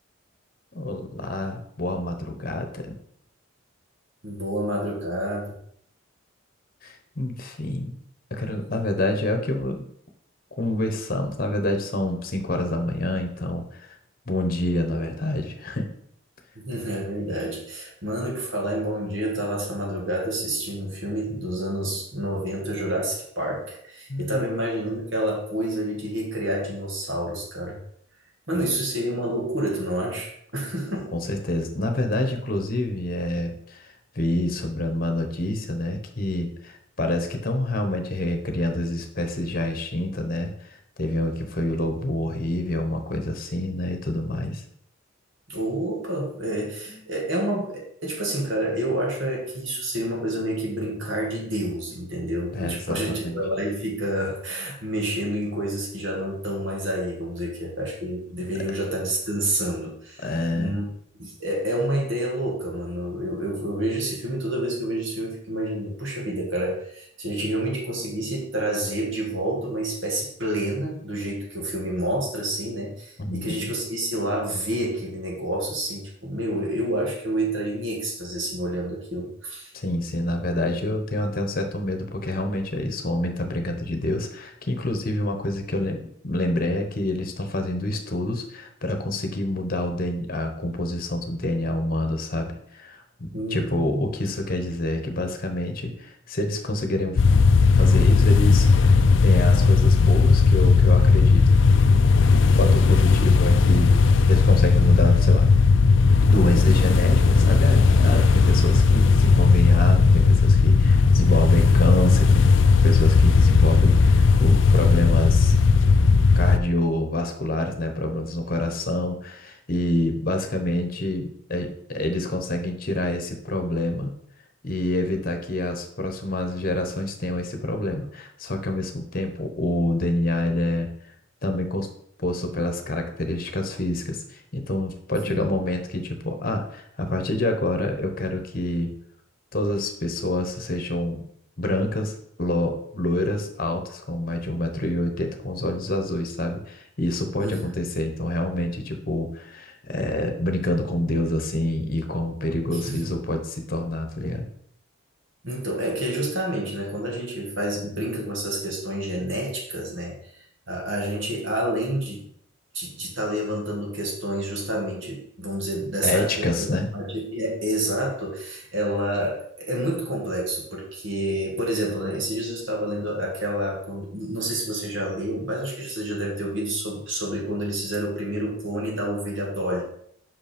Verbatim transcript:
Olá, boa madrugada. Boa madrugada. Enfim, eu quero, na verdade é o que eu conversamos. Na verdade são cinco horas da manhã, então bom dia, na verdade. É verdade. Mano, que falar em bom dia, eu tava essa madrugada assistindo um filme dos anos noventa, Jurassic Park, e tava imaginando aquela coisa ali de recriar dinossauros, cara. Mano, isso seria uma loucura, tu não acha? Com certeza. Na verdade, inclusive, é, vi sobre uma notícia, né, que parece que estão realmente recriando as espécies já extintas, né? Teve um que foi o lobo horrível, uma coisa assim, né, e tudo mais. Opa, é, é, é uma. É, tipo assim, cara, eu acho é, que isso seria uma coisa meio que brincar de Deus, entendeu? É, Tipo, a gente vai exatamente. lá e fica mexendo em coisas que já não estão mais aí, vamos dizer que acho que deveriam já estar descansando. É, Hum, É, é uma ideia louca, mano. Eu, eu, eu vejo esse filme, toda vez que eu vejo esse filme, eu fico imaginando, puxa vida, cara, se a gente realmente conseguisse trazer de volta uma espécie plena, do jeito que o filme mostra, assim, né? E que a gente uhum. conseguisse ir lá ver aquele negócio, assim, tipo, meu, eu acho que eu entraria em êxtase, assim, olhando aquilo. Sim, sim, na verdade eu tenho até um certo medo, porque realmente é isso, o homem está brincando de Deus, que inclusive uma coisa que eu lem- lembrei é que eles estão fazendo estudos para conseguir mudar o D N A, a composição do D N A humano, sabe? Tipo, o Hum, que isso quer dizer é que basicamente, se eles conseguirem fazer isso, eles têm as coisas boas que eu, que eu acredito. O fato positivo é que eles conseguem mudar, sei lá, doenças genéticas, sabe? Ah, ah, tem pessoas que desenvolvem asma, tem pessoas que desenvolvem câncer, tem pessoas que desenvolvem o, problemas cardiovasculares, né? Problemas no coração. E basicamente é- eles conseguem tirar esse problema e evitar que as próximas gerações tenham esse problema. Só que ao mesmo tempo o D N A ele é também composto pelas características físicas. Então pode chegar um momento que, tipo, ah, a partir de agora eu quero que todas as pessoas sejam brancas, lo- loiras, altas, com mais de um metro e oitenta com os olhos azuis, sabe? E isso pode uhum. acontecer. Então, realmente, tipo, é, brincando com Deus assim e quão perigoso isso pode se tornar, tá ligado? Então, é que é justamente, né, quando a gente faz, brinca com essas questões genéticas, né, a, a gente, além de de estar levantando questões justamente, vamos dizer, dessa Éticas, questão, né? é, exato, ela é muito complexo, porque, por exemplo, né, esses dias eu estava lendo aquela, quando- não sei se você já leu, mas acho que você já deve ter ouvido sobre, sobre quando eles fizeram o primeiro clone da ovelha Dolly.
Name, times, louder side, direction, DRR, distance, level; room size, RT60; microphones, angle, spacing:
voice 1, 0.7-3.0 6.8-7.9 8.3-9.8 10.5-14.0 14.3-15.9 24.1-24.4 28.5-28.7 31.1-44.6 46.9-47.0 52.5-53.3 60.2-60.8 73.2-73.7 79.7-97.4 97.7-101.4 102.5-103.9 104.3-105.5 106.2-112.4 112.8-115.6 116.3-124.1 124.6-130.9 131.4-131.9 132.2-138.9 139.5-141.2 141.6-154.5 166.0-166.9, left 1 dB, 45° left, 5 dB, 1.0 m, -27 dB
voice 2, 4.2-5.5 16.6-27.8 28.5-31.1 45.5-60.9 61.2-79.7 93.3-94.0 135.1-135.5 147.4-147.9 152.7-153.0 155.4-160.2 160.7-162.3 162.7-166.7 166.9-179.8, right 1 dB, 65° right, -2 dB, 2.1 m, -28 dB
sound 1, 97.2-116.6, left 4 dB, 60° left, 0.4 m, -16 dB
5.7 x 5.3 x 5.1 m, 0.68 s
head